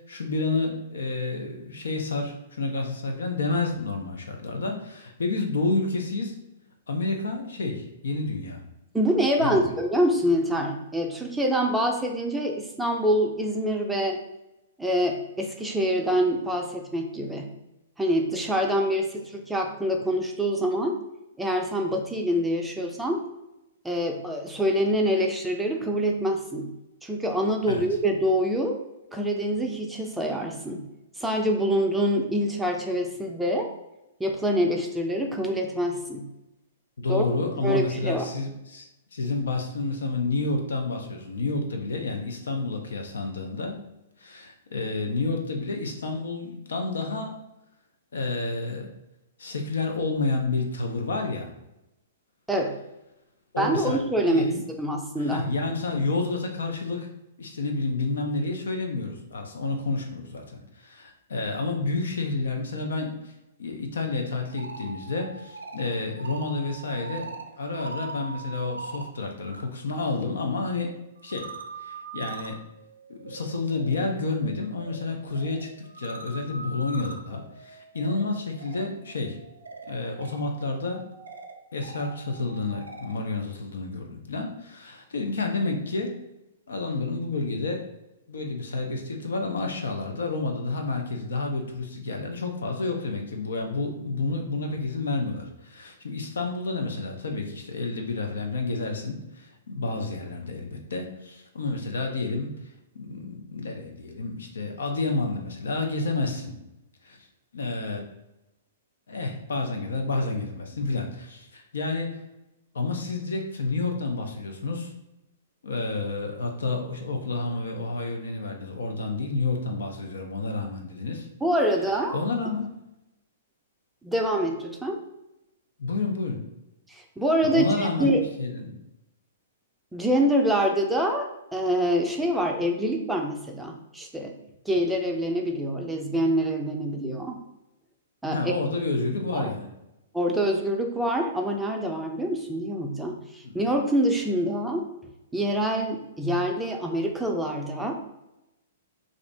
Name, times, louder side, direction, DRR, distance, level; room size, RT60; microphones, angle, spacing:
voice 1, 0.0-6.4 6.9-8.6 9.4-9.6 27.7-27.8 37.0-38.8 39.1-43.8 44.2-47.4 48.1-48.9 49.4-51.5 53.5-54.0 54.3-54.6 55.2-57.1 57.4-63.3 63.6-67.3 67.5-70.9 71.2-71.5 71.8-72.6 73.1-79.4 79.9-81.1 81.7-86.2 86.7-87.8 88.3-102.5 102.9-106.6 107.0-107.3 107.5-108.0 109.1-112.2 112.7-114.9 115.6-121.3 122.1-122.7 125.8-126.4 127.4-128.8 138.3-139.7 143.4-143.6, left 3 dB, 75° left, 3 dB, 0.6 m, -30 dB
voice 2, 8.9-14.2 14.8-17.5 18.0-21.0 21.4-23.2 23.8-26.7 27.0-28.8 29.1-30.9 31.2-33.7 34.2-36.3 37.1-37.3 37.6-38.3 52.5-52.8 53.6-55.5 121.4-122.2 124.0-125.0 126.9-128.2 129.9-134.3 134.7-137.4 138.2-138.5 139.3-139.4 140.1-144.9 145.3-148.0, equal, 5° right, 1 dB, 0.4 m, -25 dB
sound 1, 64.4-69.6 69.9-83.2, right 3 dB, 85° right, 0.4 m, -43 dB
2.7 x 2.5 x 3.3 m, 0.91 s
hypercardioid pair, 120°, 0 cm